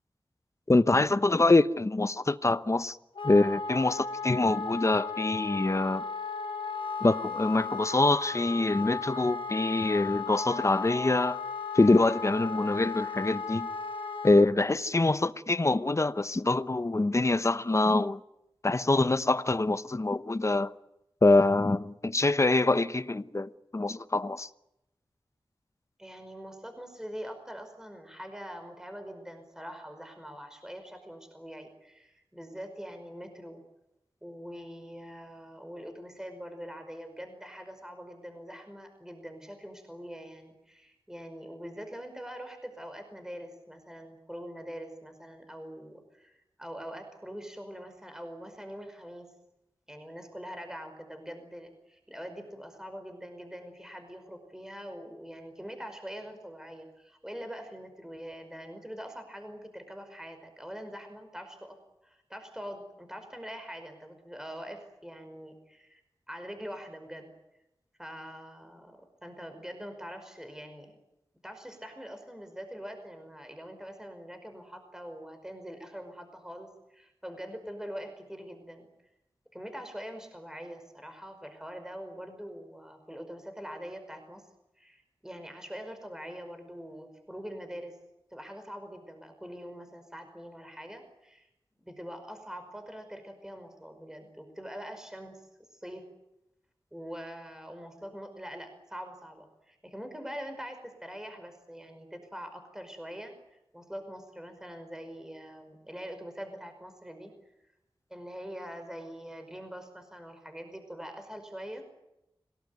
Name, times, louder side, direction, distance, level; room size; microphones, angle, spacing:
voice 1, 0.7-3.0 3.2-6.1 7.0-11.4 11.7-13.7 14.2-18.2 18.6-20.7 21.2-24.5, left 2 dB, 35° left, 0.9 m, -25 dB
Wind instrument woodwind instrument, 3.1-14.5, left 4 dB, 70° left, 3.0 m, -35 dB
voice 2, 26.0-33.6 34.2-49.3 49.9-61.8 62.0-66.0 66.3-67.3 68.0-70.9 71.4-78.9 79.5-84.5 84.8-88.0 88.3-91.5 91.8-96.0 96.9-107.3 108.1-111.8, equal, 5° right, 5.2 m, -43 dB
27.0 x 18.5 x 9.5 m
wide cardioid pair, 70°, 9 cm